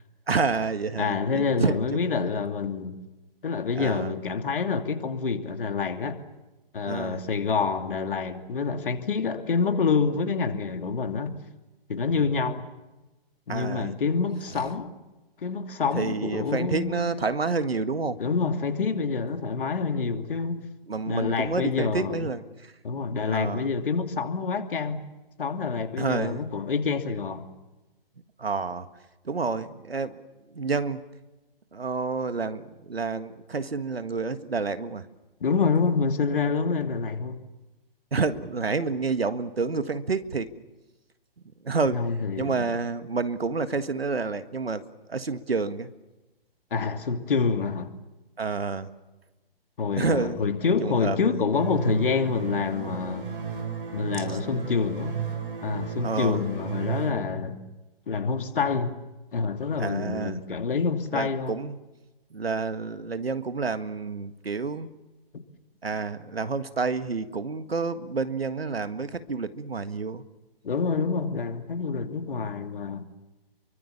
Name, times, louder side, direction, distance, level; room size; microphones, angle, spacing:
voice 1, 0.3-2.0 3.8-4.1 6.8-7.2 12.1-12.4 13.5-13.9 14.5-14.7 15.9-18.2 20.9-22.7 23.3-23.7 26.0-26.4 28.4-28.9 29.2-30.2 30.5-31.1 31.7-35.1 38.1-40.5 41.6-42.0 42.4-44.8 45.1-45.9 48.4-48.9 49.9-50.4 50.8-51.2 56.0-56.4 59.8-60.4 61.1-61.8 62.3-64.9 65.8-70.2, right 4 dB, 80° right, 1.8 m, -29 dB
voice 2, 1.0-3.0 3.4-6.2 6.7-11.4 11.9-12.7 13.5-14.9 15.4-17.0 18.2-20.7 21.1-22.2 22.8-25.0 25.4-27.4 35.4-37.4 41.9-42.6 46.7-47.9 49.8-53.3 53.9-55.1 55.6-57.6 58.1-59.0 59.3-61.6 70.6-73.0, left 5 dB, 60° left, 2.7 m, -27 dB
sound 1, 51.5-57.1, right 6 dB, 65° right, 7.5 m, -34 dB
29.0 x 24.0 x 7.1 m
figure-of-eight pair, 130°, 30 cm